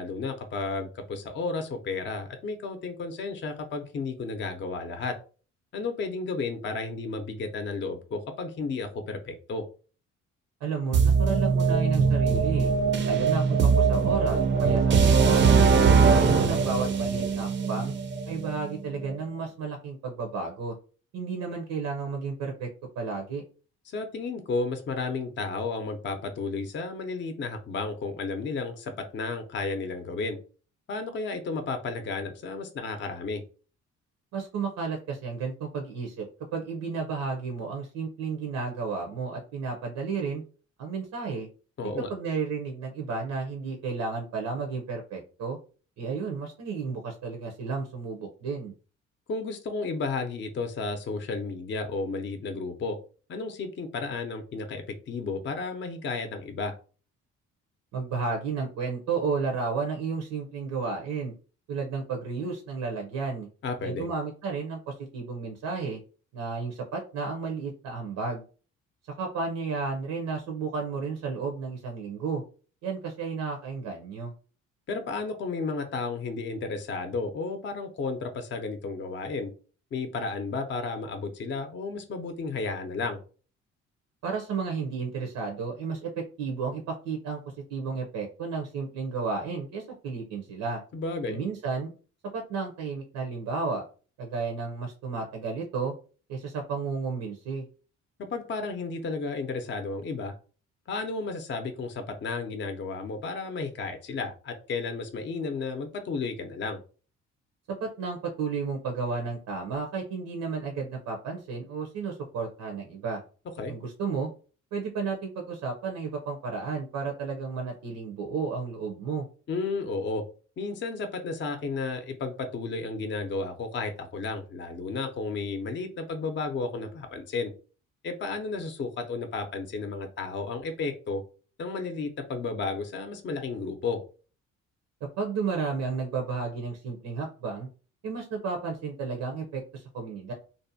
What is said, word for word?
Lalo na kapag kapos sa oras o pera at may kaunting konsensya kapag hindi ko nagagawa lahat. Ano pwedeng gawin para hindi mabigatan ng loob ko kapag hindi ako perpekto? Alam mo, natural lang unahin ang sarili, lalo na kung kapos ang oras, kaya sa simula, alam na bawat maliit na hakbang ay bahagi talaga ng mas malaking pagbabago. Hindi naman kailangang maging perpekto palagi. Sa tingin ko, mas maraming tao ang magpapatuloy sa maliliit na hakbang kung alam nilang sapat na ang kaya nilang gawin. Paano kaya ito mapapalaganap sa mas nakakarami? Mas kumakalat kasi ang ganitong pag-iisip kapag ibinabahagi mo ang simpleng ginagawa mo at pinapadali rin ang mensahe. Eh Oo nga. kapag naririnig ng iba na hindi kailangan pala maging perpekto, eh ayun, mas nagiging bukas talaga silang sumubok din. Kung gusto kong ibahagi ito sa social media o maliit na grupo, anong simpleng paraan ang pinaka-epektibo para mahikayat ang iba? Magbahagi ng kwento o larawan ng iyong simpleng gawain, tulad ng pag-reuse ng lalagyan. Ah, Eh pwede. gumamit na rin ng positibong mensahe na yung sapat na ang maliit na ambag. Saka paanyayahan rin na subukan mo rin sa loob ng isang linggo. Yan kasi ay nakakaengganyo. Pero paano kung may mga taong hindi interesado o parang kontra pa sa ganitong gawain? May paraan ba para maabot sila o mas mabuting hayaan na lang? Para sa mga hindi interesado, ay mas epektibo ang ipakita ang positibong epekto ng simpleng gawain kaysa pilitin sila. E Sabagay. minsan, sapat na ang tahimik na limbawa, kagaya ng mas tumatagal ito kaysa sa pangungumbinsi. Kapag parang hindi talaga interesado ang iba, paano mo masasabi kung sapat na ang ginagawa mo para mahikayat sila at kailan mas mainam na magpatuloy ka na lang? Sapat na ang patuloy mong paggawa ng tama kahit hindi naman agad napapansin o sinusuportahan ng iba. Kung Okay. gusto mo, pwede pa nating pag-usapan ng iba pang paraan para talagang manatiling buo ang loob mo. Hmm, oo. Minsan sapat na sa akin na ipagpatuloy ang ginagawa ko kahit ako lang, lalo na kung may maliit na pagbabago ako napapansin. Eh paano nasusukat o napapansin ng mga tao ang epekto ng maliliit na pagbabago sa mas malaking grupo? Kapag dumarami ang nagbabahagi ng simpleng hakbang, ay mas napapansin talaga ang epekto sa komunidad.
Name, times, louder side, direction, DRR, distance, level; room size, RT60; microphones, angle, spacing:
voice 1, 0.0-5.2 5.7-9.6 15.6-15.9 23.9-30.4 30.9-33.4 41.8-42.1 49.3-53.0 53.3-56.7 63.6-64.1 74.9-79.5 79.9-83.2 90.9-91.4 98.3-100.3 100.9-106.8 113.6-113.7 119.5-120.2 120.6-127.5 128.0-131.2 131.6-134.0, left 4 dB, 40° left, 6 dB, 0.5 m, -33 dB
voice 2, 10.6-12.7 13.0-15.5 15.9-17.9 18.3-20.8 21.1-22.7 23.0-23.4 34.3-36.3 36.5-40.4 40.8-41.5 42.1-45.6 46.0-48.7 57.9-61.3 61.7-63.5 63.8-66.0 66.3-68.4 69.2-72.4 72.8-74.3 84.2-87.4 87.7-90.8 91.2-91.9 92.3-93.8 94.2-95.9 96.3-97.6 107.7-113.2 113.7-114.3 114.7-119.3 135.2-137.7 138.0-140.3, right 5 dB, 85° right, 2 dB, 0.7 m, -32 dB
sound 1, 10.9-18.8, right 5 dB, 40° right, 0.4 m, -22 dB
2.6 x 2.1 x 2.7 m, 0.36 s
cardioid pair, 90°, 30 cm